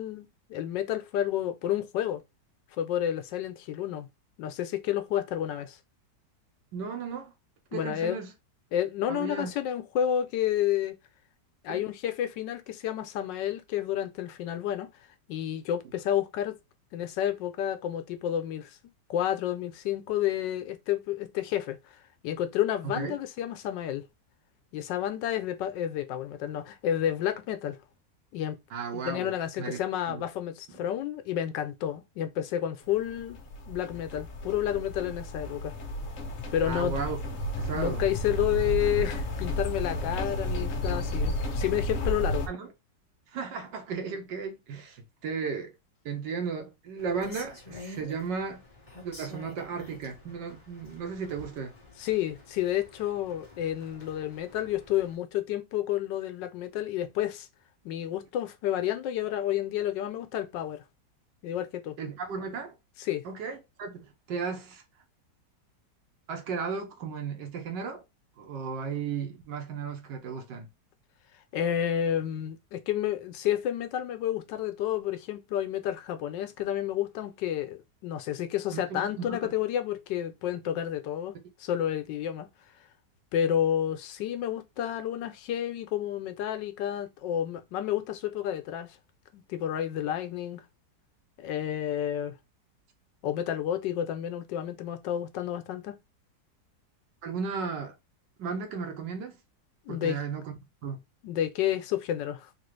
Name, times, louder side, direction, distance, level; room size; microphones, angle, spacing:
voice 1, 0.0-2.2 2.8-4.1 4.4-5.8 7.7-8.2 8.7-10.9 11.6-14.9 15.3-16.5 16.9-18.7 19.1-21.8 22.2-24.0 24.7-27.8 28.3-28.6 28.9-33.4 33.7-35.7 36.5-36.9 37.7-42.5 52.0-57.5 57.8-60.8 61.4-62.0 63.1-63.3 71.5-81.3 81.6-82.5 83.3-89.0 89.3-90.6 91.4-92.4 93.2-96.0 99.9-100.2 101.2-102.5, left 11 dB, 80° left, 1.3 m, -30 dB
voice 2, 6.7-7.3 7.7-8.3 9.1-9.5 11.7-11.8 22.8-23.1 28.7-30.2 30.7-30.8 36.6-37.2 37.6-38.0 42.5-42.7 43.3-45.7 46.0-48.6 49.0-51.7 62.0-62.8 63.2-64.8 66.3-68.0 68.4-70.7 78.7-79.5 97.2-97.9 98.4-99.4 99.9-101.0, right 5 dB, 80° right, 1.5 m, -35 dB
sound 1, 32.9-42.5, left 1 dB, 55° left, 1.1 m, -32 dB
Rain, 47.0-55.2, left 2 dB, 25° left, 1.1 m, -49 dB
3.9 x 2.5 x 3.1 m
omnidirectional pair, 1.9 m